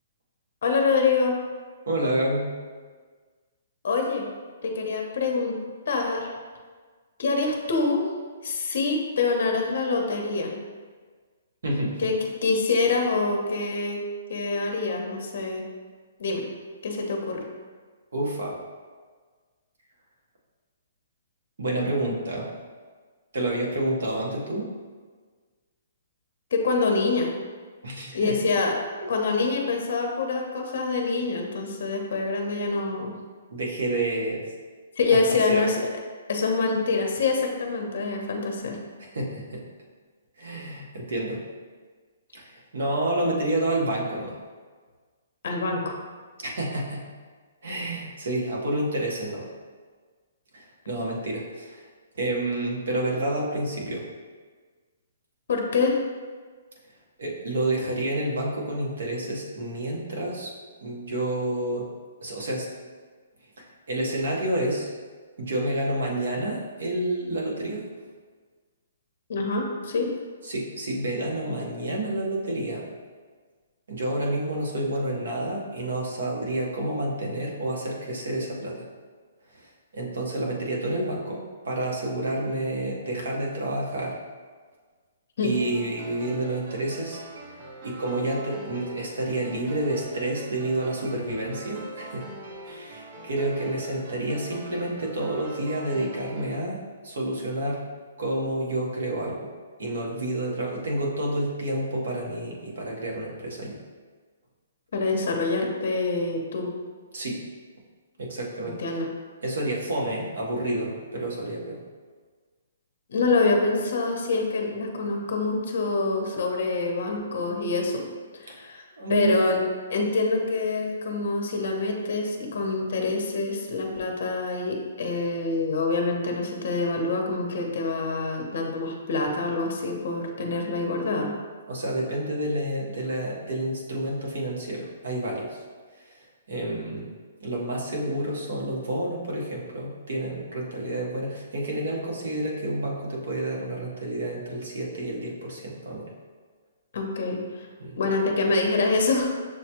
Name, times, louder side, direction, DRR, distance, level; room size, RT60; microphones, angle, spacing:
voice 1, 0.6-1.3 3.8-4.3 4.6-5.6 5.9-6.3 7.2-8.1 8.4-10.6 12.0-12.1 12.4-14.0 14.3-15.6 16.2-16.5 16.8-17.4 26.5-27.3 28.1-28.7 29.1-33.1 35.0-35.8 36.3-38.8 45.4-46.0 55.5-56.0 69.3-70.1 85.4-85.5 104.9-106.7 108.6-109.1 113.1-118.0 118.4-118.8 119.1-119.6 119.9-131.3 146.9-147.7 148.0-149.3, left 3 dB, 55° left, 2 dB, 0.7 m, -25 dB
voice 2, 1.9-2.5 11.6-12.1 18.1-18.5 21.6-22.5 23.3-24.7 27.8-28.4 29.0-29.1 33.5-34.4 35.1-35.7 39.1-39.6 40.4-41.4 42.3-44.4 46.4-47.1 47.6-49.5 50.5-51.8 52.1-54.0 57.2-60.5 60.8-61.9 62.2-62.7 63.6-64.9 65.4-67.8 70.4-72.8 73.9-78.9 79.5-84.2 85.4-87.2 87.8-92.3 92.6-96.8 97.0-97.8 98.2-99.5 99.8-103.8 107.1-107.4 108.2-108.8 109.4-111.8 118.5-118.7 119.0-119.4 131.7-135.6 136.0-137.1 137.4-146.1 147.8-148.0, right 1 dB, 75° right, -2 dB, 1.1 m, -29 dB
sound 1, 85.5-96.6, right 2 dB, 35° right, 0.5 m, -43 dB
6.5 x 2.2 x 2.9 m, 1.5 s
hypercardioid pair, 170°, 0 cm